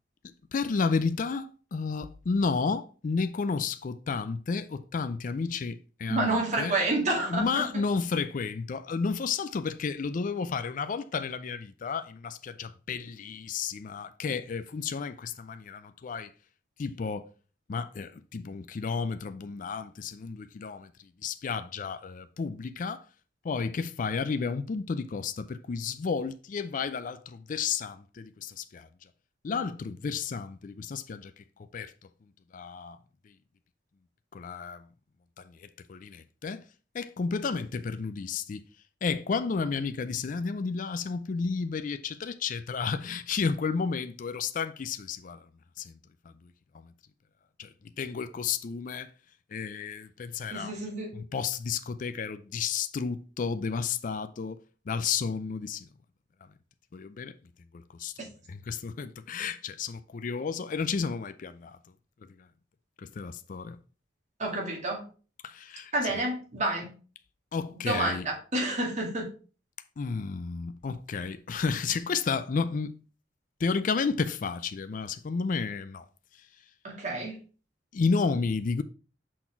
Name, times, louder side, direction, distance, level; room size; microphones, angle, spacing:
voice 1, 0.5-6.7 7.3-16.3 16.8-17.3 17.7-20.9 21.2-23.0 23.4-28.9 29.4-31.4 31.7-31.9 32.5-33.0 34.3-34.8 35.4-36.6 36.9-38.6 39.0-45.4 45.8-45.9 46.8-46.9 47.6-47.7 48.0-49.1 49.5-50.7 51.1-54.6 54.9-55.9 56.9-57.3 58.0-58.1 58.5-61.8 63.0-63.8 65.4-65.9 67.5-68.3 70.0-72.9 73.6-76.0 77.9-78.8, left 5 dB, 45° left, 0.4 m, -32 dB
voice 2, 6.1-7.6 50.5-51.1 64.4-65.0 65.9-66.9 67.8-69.3 76.8-77.4, right 2 dB, 40° right, 2.1 m, -29 dB
5.9 x 4.3 x 4.4 m
head